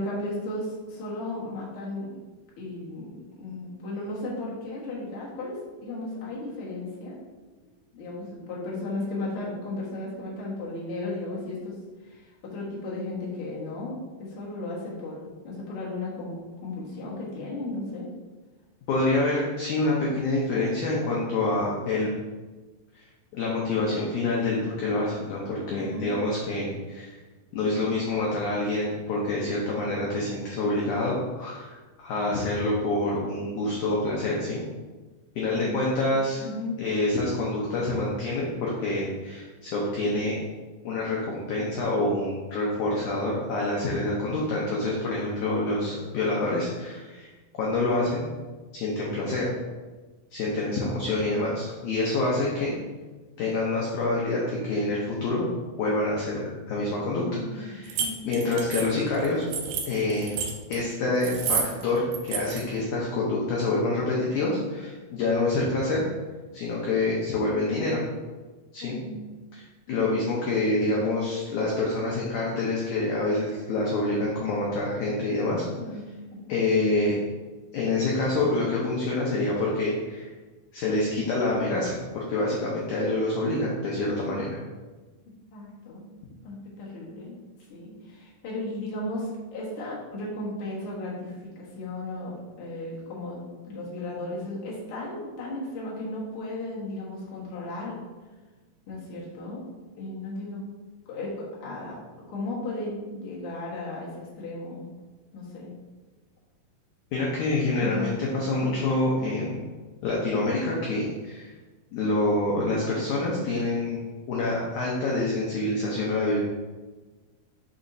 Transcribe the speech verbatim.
Cambio, estos solo matan y, mm, bueno, no sé por qué en realidad, ¿cuál es, digamos, hay diferencia, digamos, por personas que matan, con personas que matan por dinero, digamos, y estos otro tipo de gente que no, que solo lo hace por, no sé, por alguna com- compulsión que tienen, no sé. Podría haber, sí, una pequeña diferencia en cuanto a el, la motivación final del por qué lo hacen, ¿no? Porque digamos que no es lo mismo matar a alguien porque de cierta manera te sientes obligado a hacerlo por un gusto o placer, ¿sí? Final de cuentas, Ujú. eh, esas conductas se mantienen porque se obtiene una recompensa o un reforzador al hacer esa conducta. Entonces, por ejemplo, los violadores, cuando lo hacen, sienten placer, sienten esa emoción y demás. Y eso hace que tengan más probabilidad de que en el futuro vuelvan a hacer la misma conducta. Mientras que a los sicarios, eh, este factor que hace que estas conductas se vuelvan repetitivas ya no es el placer, sino que se vuelve el dinero, ¿sí? Ujú. Lo mismo que, digamos, las personas en cárteles que a veces las obligan como a matar gente y demás. Mm, Eh, en ese caso, lo que funciona sería porque se les quita la amenaza, porque básicamente a ellos los obligan, de cierta manera. exacto. Ah, qué terrible, sí. Pero y digamos, esta recompensa o gratificación o eh, como los violadores es, es tan, tan extrema que no pueden, digamos, controlar, ¿no es cierto? Y no entiendo co- eh, co- a- cómo puede llegar a ese extremo, no sé. Mira que generalmente pasa mucho en Latinoamérica que lo- las personas tienen una alta desensibilización a la violencia.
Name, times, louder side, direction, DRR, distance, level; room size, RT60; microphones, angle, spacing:
voice 1, 0.0-2.1 2.6-7.2 7.9-11.8 12.0-16.3 16.6-18.1 25.7-26.2 35.5-36.8 57.2-58.3 68.8-69.3 70.1-70.4 75.7-76.1 76.5-76.6 85.5-86.1 86.4-87.4 87.7-98.0 98.9-99.6 100.0-100.6 101.1-102.0 102.3-104.9 105.3-105.7 107.8-108.1, left 2 dB, 50° left, -5 dB, 1.8 m, -35 dB
voice 2, 18.9-22.1 23.3-27.1 27.5-34.6 35.4-36.5 36.8-40.4 40.8-47.3 47.5-48.3 48.7-49.5 50.3-52.7 53.4-55.5 55.8-58.0 58.2-59.4 59.9-60.4 60.7-66.0 66.5-68.0 68.7-69.0 69.5-75.6 76.5-77.2 77.7-80.3 80.7-84.6 107.1-109.6 110.0-111.5 111.9-114.0 114.3-116.4, left 2 dB, 70° left, -4 dB, 1.9 m, -27 dB
sound 1, 57.9-60.8 61.2-61.8 62.1-62.7, right 7 dB, 75° right, 2.3 m, -30 dB
7.0 x 5.4 x 2.7 m, 1.3 s
omnidirectional pair, 4.3 m